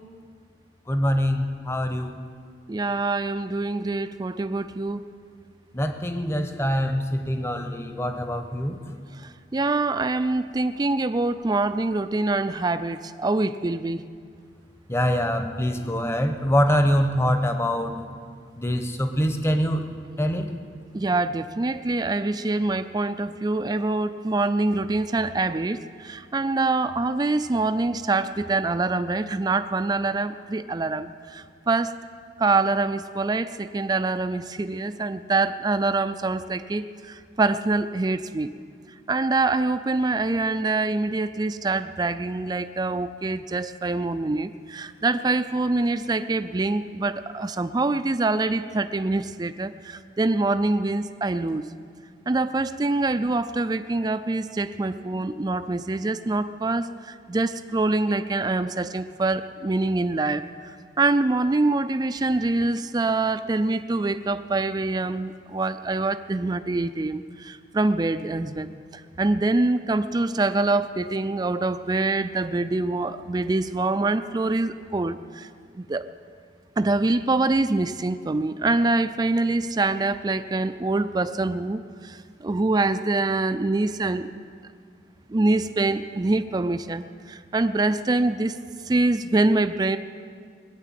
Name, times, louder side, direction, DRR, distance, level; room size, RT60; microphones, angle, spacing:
voice 1, 0.9-2.2 5.7-8.9 14.9-18.1 18.6-19.8 20.2-20.5, equal, 15° left, 7 dB, 0.9 m, -24 dB
voice 2, 2.7-5.0 9.2-14.0 20.9-31.9 32.4-38.5 39.1-51.7 52.3-60.4 61.0-68.7 69.2-75.5 75.8-76.1 76.8-84.3 85.3-87.0 87.3-88.5 88.9-90.0, right 2 dB, 25° right, 10 dB, 0.4 m, -25 dB
19.5 x 8.9 x 7.6 m, 2.2 s
head